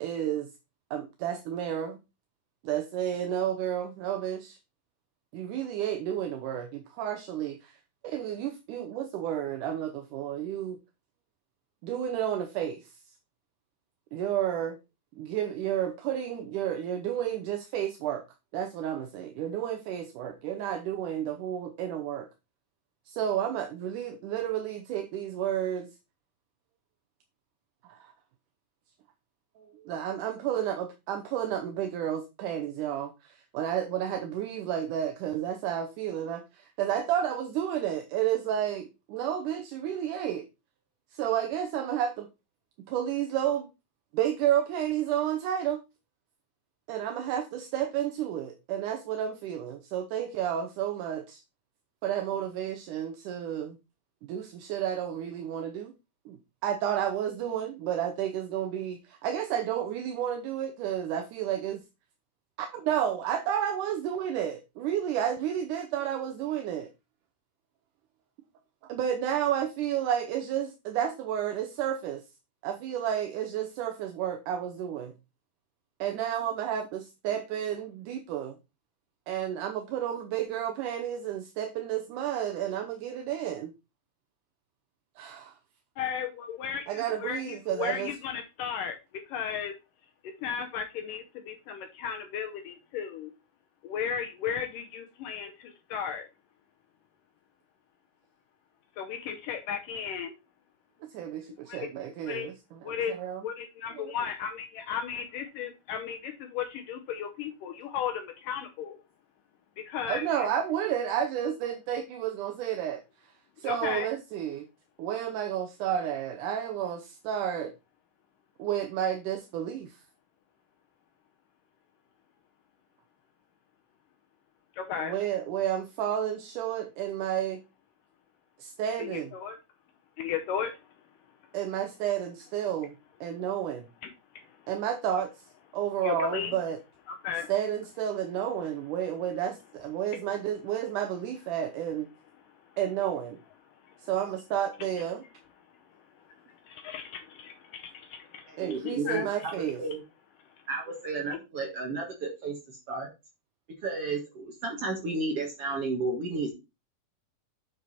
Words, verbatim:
is, um, that's the mirror that's saying, no, girl, no, bitch. You really ain't doing the work. You partially, you, you, what's the word I'm looking for? You doing it on the face. You're give, you're putting, you're, you're doing just face work. That's what I'm gonna say. You're doing face work. You're not doing the whole inner work. So I'm gonna really, literally take these words. I'm, I'm pulling up, I'm pulling up my big girl's panties, y'all. When I when I had to breathe like that, because that's how I feel. Because I, I thought I was doing it. And it's like, no, bitch, you really ain't. So I guess I'm going to have to pull these little big girl panties on tighter. And I'm going to have to step into it. And that's what I'm feeling. So thank y'all so much for that motivation to do some shit I don't really want to do. I thought I was doing, but I think it's going to be, I guess I don't really want to do it because I feel like it's, I don't know. I thought I was doing it. Really, I really did thought I was doing it. But now I feel like it's just, that's the word, it's surface. I feel like it's just surface work I was doing. And now I'm going to have to step in deeper. And I'm going to put on my big girl panties and step in this mud and I'm going to get it in. Hey, well, where are you, I gotta where breathe, you, where I just... are you going to start? Because it sounds like it needs to be some accountability too. Where where do you plan to start? So we can check back in. I tell you, she can check back in. What is, what is what is number one? I mean, I mean, this is I mean, this is what you do for your people. You hold them accountable. Because oh, no, I wouldn't. I just didn't think you was gonna say that. So okay. Let's see. Where am I gonna start at? I am gonna start with my disbelief. Okay. Where where I'm falling short in my standing. In your thoughts? In your thoughts? In my standing still and knowing. And my thoughts overall, but okay. Standing still and knowing where where that's where's my where's my belief at in in knowing. So I'm gonna start there. Increasing my faith. I would say another another good place to start. Because sometimes we need that sounding board. We need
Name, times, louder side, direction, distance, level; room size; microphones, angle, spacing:
voice 1, 0.0-0.5 0.9-2.0 2.6-4.6 5.3-10.8 11.8-13.0 14.1-14.8 15.2-18.2 18.5-22.3 23.1-25.9 27.8-28.1 29.6-40.5 41.1-42.3 42.9-43.7 44.1-45.8 46.9-51.4 52.0-53.8 54.2-55.9 56.3-61.8 62.6-66.9 68.8-72.2 72.6-75.1 76.0-78.6 79.3-83.7 85.2-85.5 86.9-88.2 101.0-103.5 103.9-104.3 110.1-114.7 115.0-117.7 118.6-120.0 125.0-127.6 128.6-129.4 131.5-132.9 133.2-133.9 134.7-135.4 135.7-136.8 137.5-142.1 142.8-143.4 144.1-145.2 148.6-149.8, right 10 dB, 75° right, 2.2 m, -31 dB
voice 2, 86.0-87.4 87.7-89.0 89.3-89.7 90.4-93.3 93.8-96.3 99.0-100.3 101.7-101.9 102.3-102.5 102.8-103.1 103.4-109.0 109.9-110.5 113.7-114.1 124.8-125.1 129.0-129.6 130.2-130.7 134.0-134.1 136.0-136.5 137.2-137.5 146.7-148.6 148.8-149.3, left 8 dB, 75° left, 2.4 m, -35 dB
voice 3, 148.5-150.0 150.7-152.6 152.9-153.1 153.8-156.5, right 3 dB, 50° right, 2.3 m, -33 dB
7.7 x 6.7 x 4.3 m
omnidirectional pair, 4.1 m